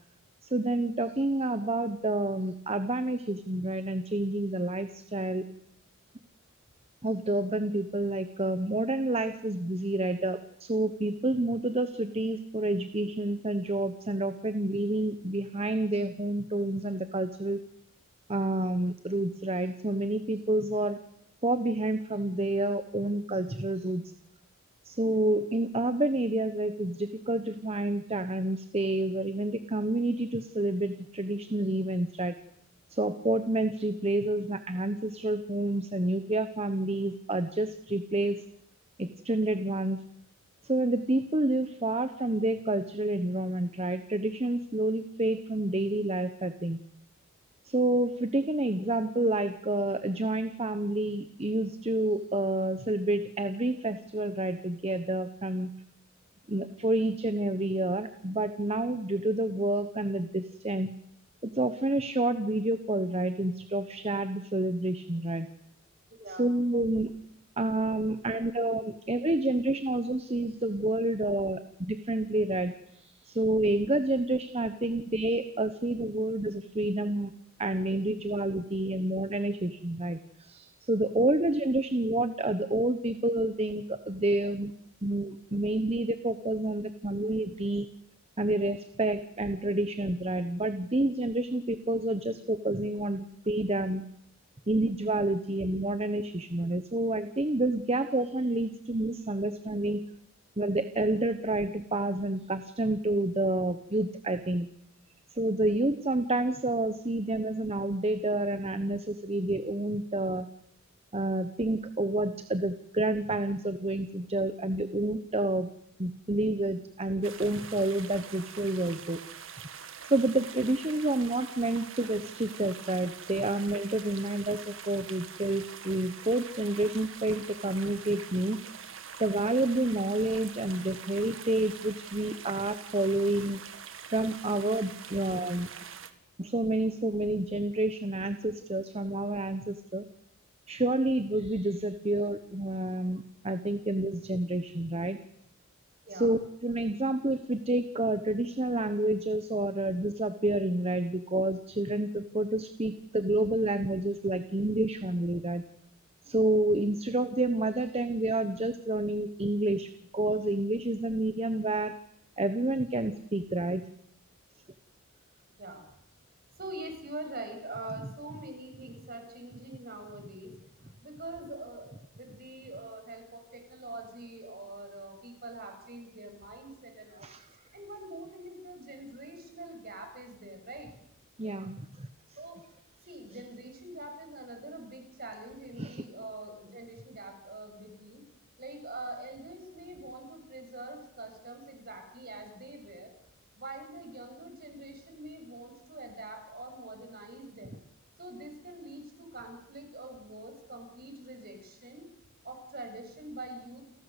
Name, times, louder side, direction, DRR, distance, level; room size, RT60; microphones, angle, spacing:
voice 1, 0.4-5.4 7.0-17.6 18.3-21.0 21.4-24.0 24.8-32.4 32.9-38.4 39.0-40.0 40.6-46.8 47.6-55.7 56.5-60.9 61.4-65.5 66.4-67.1 67.6-77.3 77.6-84.7 85.0-87.9 88.4-94.0 94.7-100.0 100.6-104.7 105.3-110.5 111.1-115.7 116.0-119.2 120.0-128.6 129.2-133.6 134.1-135.7 136.4-140.0 140.7-145.2 146.1-155.6 156.2-162.0 162.4-163.8 177.2-177.4 181.4-182.1 185.8-186.0, right 1 dB, 30° right, 11 dB, 1.1 m, -29 dB
sound 1, 117.2-136.1, right 7 dB, 65° right, 2.0 m, -45 dB
voice 2, 166.5-170.5 170.8-177.3 177.7-180.9 182.4-182.6 183.1-188.2 188.6-193.1 193.6-197.8 198.2-202.0 202.4-204.0, right 2 dB, 45° right, 5 dB, 6.9 m, -44 dB
29.5 x 17.5 x 8.2 m, 0.76 s
head